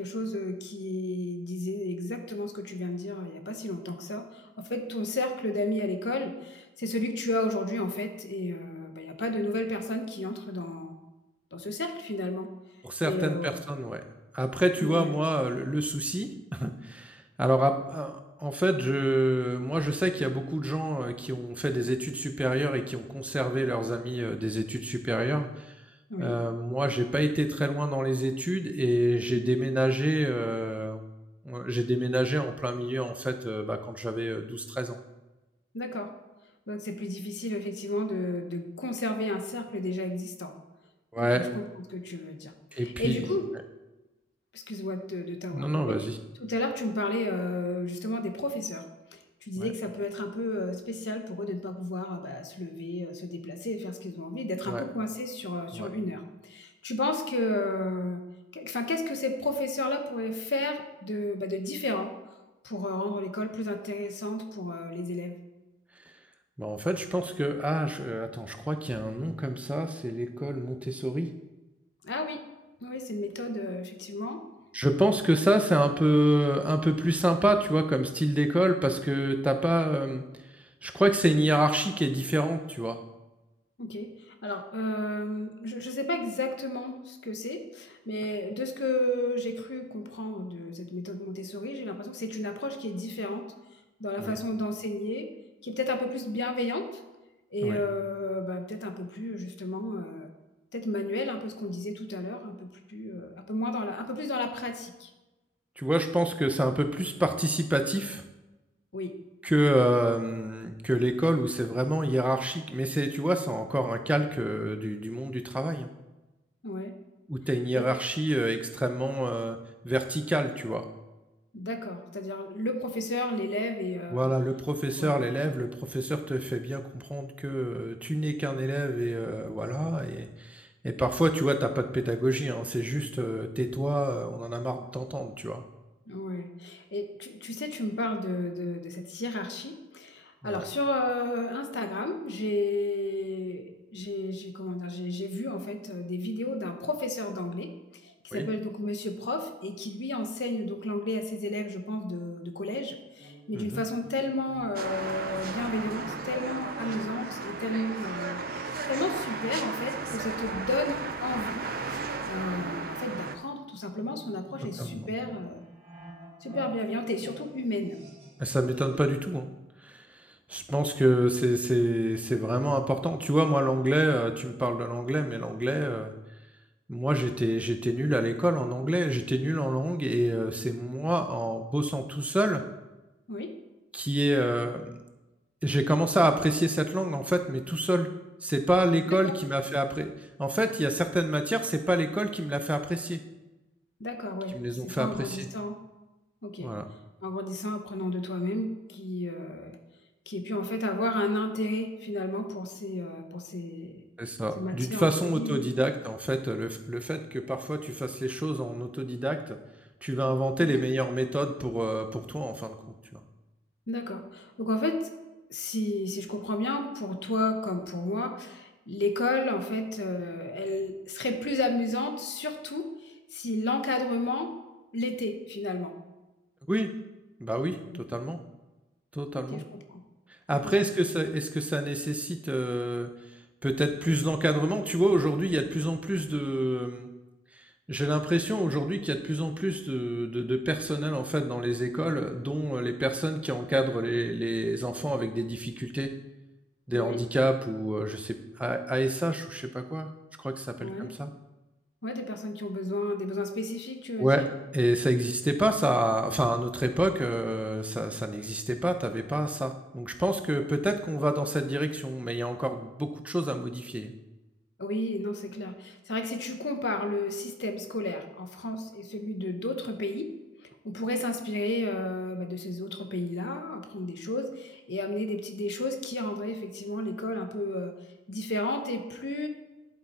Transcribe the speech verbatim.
Chose, heu, qui disait exactement ce que tu viens de dire, il y a pas si longtemps que ça. En fait, ton cercle d'amis à l'école, c'est celui que tu as aujourd'hui, en fait et heu, bah, il y a pas de nouvelles personnes qui entrent dans dans ce cercle, finalement Pour et certaines heu personnes, ouais. Après, tu vois, ouais. moi, le le souci, alors ap en en fait, je moi, je sais qu'il y a beaucoup de gens, heu, qui ont fait des études supérieures et qui ont conservé leurs amis, heu, des études supérieures. Oui. Heu, moi, j'ai pas été très loin dans les études et j'ai déménagé, heu, ouais, j'ai déménagé en plein milieu, en fait, heu, bah, quand j'avais, heu, douze-treize ans. D'accord. Donc c'est plus difficile, effectivement, de de conserver un cercle déjà existant. OK, je Ouais comprends ce que tu veux dire et et du coup puis ouais. excuse-moi de te de Non, t'avoir non, coupé. vas-y. Tout à l'heure, tu me parlais, heu, justement des professeurs. Tu disais Ouais. que ça peut être un peu, heu, spécial pour eux de ne pas pouvoir, heu, bah, se lever, heu, se déplacer et faire ce qu'ils ont envie, d'être un Ouais. peu coincés sur, heu, sur Ouais. une heure. Tu penses que, heu, qu enfin, qu'est-ce que ces professeurs-là pourraient faire de, bah, de différent pour, heu, rendre l'école plus intéressante pour, heu, les élèves? Bah, en fait, je pense que ah, je attends, je crois qu'il y a un nom comme ça, c'est l'école Montessori? Ah oui, oui, c'est une méthode, heu, effectivement. Je pense que ça, c'est un peu un peu plus sympa, tu vois, comme style d'école parce que tu as pas, hem, je crois que c'est une hiérarchie qui est différente, tu vois? OK. Alors, hem, je je sais pas exactement ce que c'est, mais de ce que j'ai cru comprendre de cette méthode Montessori, j'ai l'impression que c'est une approche qui est différente dans la Ouais. façon d'enseigner, qui est peut-être un peu plus bienveillante et Ouais. heu, bah, peut-être un peu plus justement, heu, peut-être manuelle, un peu ce qu'on disait tout à l'heure, un peu plus, heu, un peu moins dans la un peu plus dans la pratique. Tu vois, je pense que c'est un peu plus participatif Oui. que, hem, que l'école où c'est vraiment hiérarchique. Mais c'est tu vois, c'est encore un calque, heu, du du monde du travail, hein Ouais où tu as une et hiérarchie, heu, extrêmement, heu, verticale, tu vois? D'accord, c'est-à-dire le professeur, l'élève et heu Voilà, le ouais. professeur, l'élève, le professeur te fait bien comprendre que, heu, tu n'es qu'un élève et heu, voilà et et parfois, tu vois, tu as pas de pédagogie, hein, c'est juste, heu: «Tais-toi, heu, on en a marre de t'entendre», tu vois? Ouais et tu tu sais, tu me parles de de de cette hiérarchie. Alors Ouais. sur, heu, Instagram, j'ai j'ai j'ai comment dire? J'ai j'ai vu, en fait, heu, des vidéos d'un professeur d'anglais qui Oui. s'appelle donc Monsieur Prof et qui lui enseigne donc l'anglais à ses élèves, je pense de de collège, mais Mmh d'une mh. façon tellement, heu, bienveillante, tellement amusante et tellement, heu, tellement super, en fait, que ça te donne envie, heu, en fait, d'apprendre tout simplement. Son approche est Totalement. super, heu, super bienveillante et surtout humaine. Et ça m'étonne pas du tout, hein. Je pense que c'est c'est c'est vraiment important. Tu vois, moi, l'anglais, heu, tu me parles de l'anglais, mais l'anglais, heu, moi, j'étais j'étais nul à l'école en anglais, j'étais nul en langue et heu, c'est moi, en bossant tout seul Oui. qui ai, hem, j'ai commencé à apprécier cette langue, en fait, mais tout seul. C'est pas l'école qui D'accord. m'a fait appré en fait, il y a certaines matières, c'est pas l'école qui me l'a fait apprécier D'accord, qui ouais, me les ont c'est fait toi en apprécier. grandissant OK, Voilà. en grandissant, apprenant de toi-même qui, heu, qui ait pu, en fait, avoir un intérêt finalement pour ces, heu, pour ces C'est ces ça. D'une matières façon enseignées. autodidacte, en fait, le f le fait que parfois tu fasses les choses en autodidacte, tu vas inventer les Ouais. meilleures méthodes pour, heu, pour toi, en fin de compte, tu vois? D'accord, donc en fait, si si je comprends bien, pour toi comme pour moi, l'école, en fait, heu, elle serait plus amusante, surtout si l'encadrement l'était, finalement? Oui, bah, oui, totalement, OK, je totalement. comprends. Après, est-ce que Ouais. ça est-ce que ça nécessite, heu, peut-être plus d'encadrement? Tu vois, aujourd'hui, il y a de plus en plus de, hem, j'ai l'impression aujourd'hui qu'il y a de plus en plus de de de personnel, en fait, dans les écoles, dont les personnes qui encadrent les les enfants avec des difficultés, des Oui. handicaps ou heu, je sais p A ASH ou je sais pas quoi, je crois que ça s'appelle comme Ouais. ça. Ouais, des personnes qui ont besoin des besoins spécifiques, tu veux Ouais dire? et ça existait pas ça, enfin, à notre époque, heu, ça ça n'existait pas, tu avais pas ça. Donc je pense que peut-être qu'on va dans cette direction, mais il y a encore beaucoup de choses à modifier. Oui, non, c'est clair. C'est vrai que si tu compares le système scolaire en France et celui de d'autres pays, on pourrait s'inspirer, heu, bah, de ces autres pays-là, apprendre des choses et amener des petites des choses qui rendraient effectivement l'école un peu, heu, différente et plus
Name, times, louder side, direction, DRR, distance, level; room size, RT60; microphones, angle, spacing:
voice 1, 0.0-11.0 11.5-12.5 13.0-13.5 14.8-15.1 26.1-26.4 29.3-29.5 35.7-36.1 36.7-40.5 41.2-41.6 41.9-43.5 44.5-46.0 46.4-48.9 49.5-58.2 58.5-62.1 62.6-65.4 72.0-72.4 72.8-74.4 83.8-93.4 94.0-95.3 95.6-97.0 97.5-100.3 100.7-105.1 108.9-109.1 116.6-116.9 117.7-117.9 121.5-124.2 125.0-125.2 136.1-147.7 148.0-165.6 166.4-168.0 183.3-183.5 189.1-189.3 194.0-194.5 194.8-195.8 196.4-196.7 197.2-199.8 200.3-204.0 204.6-205.7 210.6-210.8 213.9-215.0 215.5-224.5 224.9-225.9 227.9-228.0 229.3-230.0 230.6-230.7 246.9-247.2 250.8-251.1 252.0-254.5 264.8-270.3 270.6-277.9 278.3-279.5, left 2 dB, 75° left, 7 dB, 1.0 m, -32 dB
voice 2, 12.8-14.0 14.3-25.7 26.2-31.1 31.4-35.0 41.1-41.4 42.7-43.3 45.5-46.2 49.6-49.7 54.7-54.8 55.7-55.9 66.6-71.3 74.7-80.2 80.8-83.0 94.2-94.4 97.6-97.8 105.8-108.2 109.4-115.9 117.3-119.6 119.8-120.9 124.1-135.6 140.4-140.6 148.3-148.5 153.5-153.8 164.8-165.1 168.4-169.5 169.8-170.0 170.5-176.1 176.9-182.6 183.9-184.9 185.6-188.1 188.4-190.1 190.4-193.2 194.5-195.5 196.6-196.9 204.2-209.6 210.0-212.8 213.1-213.2 226.7-226.9 227.4-228.4 229.1-229.6 230.5-233.1 233.6-237.1 237.9-246.1 246.9-250.1 250.4-251.3 254.2-254.4 254.7-264.1, right 1 dB, 10° right, 6 dB, 0.7 m, -28 dB
sound 1, 153.2-158.9 159.2-169.2, right 1 dB, 35° right, 1.6 m, -49 dB
sound 2, 154.7-163.4, right 4 dB, 55° right, 0.6 m, -35 dB
10.5 x 7.8 x 4.3 m, 1.0 s
head